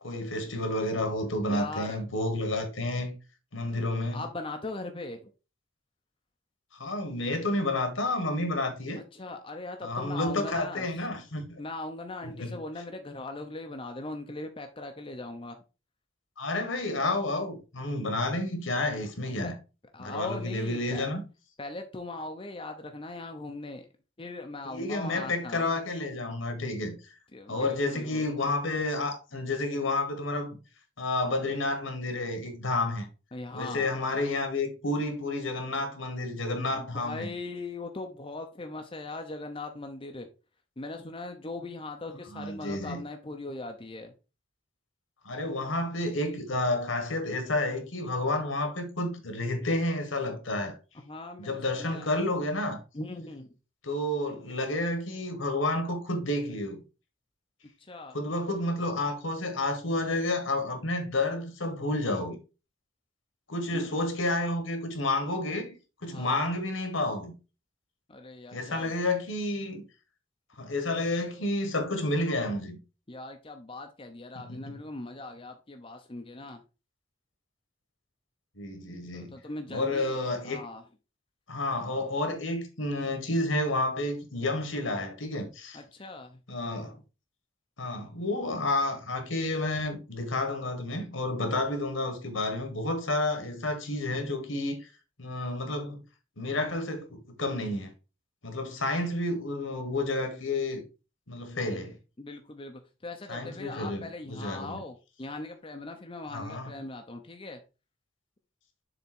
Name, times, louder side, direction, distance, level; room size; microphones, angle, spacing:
voice 1, 0.0-3.2 3.5-4.3 6.8-9.0 9.8-11.5 12.2-12.6 16.4-19.6 20.0-21.2 24.7-27.0 27.5-30.6 31.0-33.1 33.5-37.3 42.3-43.0 45.3-50.8 51.4-52.8 53.8-56.8 58.1-62.4 63.5-65.8 66.0-67.3 68.5-69.8 70.6-72.8 74.4-74.8 78.6-79.4 79.7-80.6 81.5-85.8 86.5-87.0 87.8-94.9 95.2-96.0 96.4-97.9 98.4-100.8 101.3-102.0 103.3-104.8 106.3-106.7, left 2 dB, 75° left, 1.7 m, -30 dB
voice 2, 1.5-2.0 4.1-5.3 9.1-10.9 11.6-15.6 19.4-19.5 19.9-21.1 21.6-23.8 24.2-25.8 27.3-28.3 33.3-33.9 36.9-40.3 40.8-44.1 51.1-52.1 52.9-53.5 57.9-58.1 63.7-63.9 66.1-66.4 68.1-68.9 73.1-76.6 79.1-80.8 85.7-86.4 102.2-107.6, left 2 dB, 25° left, 0.7 m, -40 dB
6.8 x 3.7 x 4.4 m
head